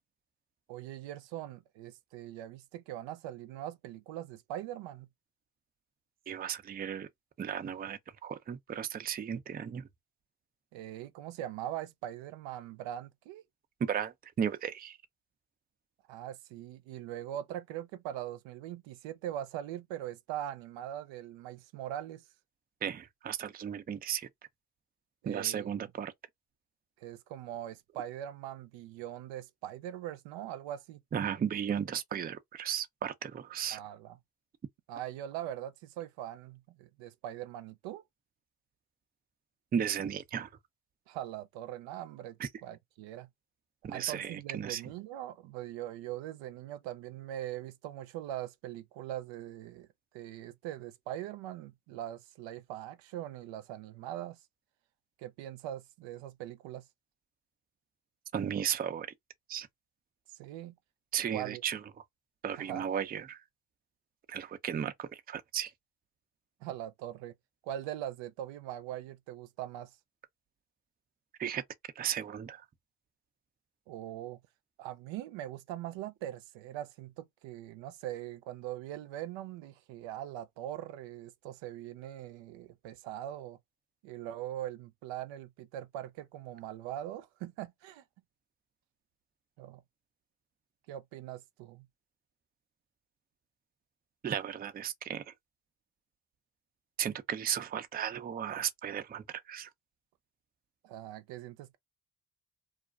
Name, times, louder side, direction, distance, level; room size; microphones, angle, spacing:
voice 1, 0.7-5.1 10.7-13.4 16.1-22.2 25.2-25.9 27.0-31.0 33.7-34.2 34.9-38.0 41.1-43.3 43.8-49.9 50.1-54.4 55.2-56.9 60.3-60.7 61.3-61.6 62.6-62.9 66.6-67.3 67.6-69.9 73.9-74.4 74.8-83.6 84.0-88.0 89.6-89.8 90.9-91.9 100.8-101.8, right 12 dB, 75° right, 0.5 m, -41 dB
voice 2, 6.3-7.1 7.4-9.9 13.8-15.0 22.8-24.3 25.3-26.1 31.1-33.8 39.7-40.5 42.4-42.5 43.8-44.8 58.3-59.1 59.5-59.7 61.1-61.8 62.4-63.4 64.3-65.7 71.4-71.6 72.0-72.7 94.2-95.3 97.0-99.7, right 8 dB, 20° right, 0.4 m, -35 dB
2.4 x 2.1 x 2.4 m
supercardioid pair, 55°, 45 cm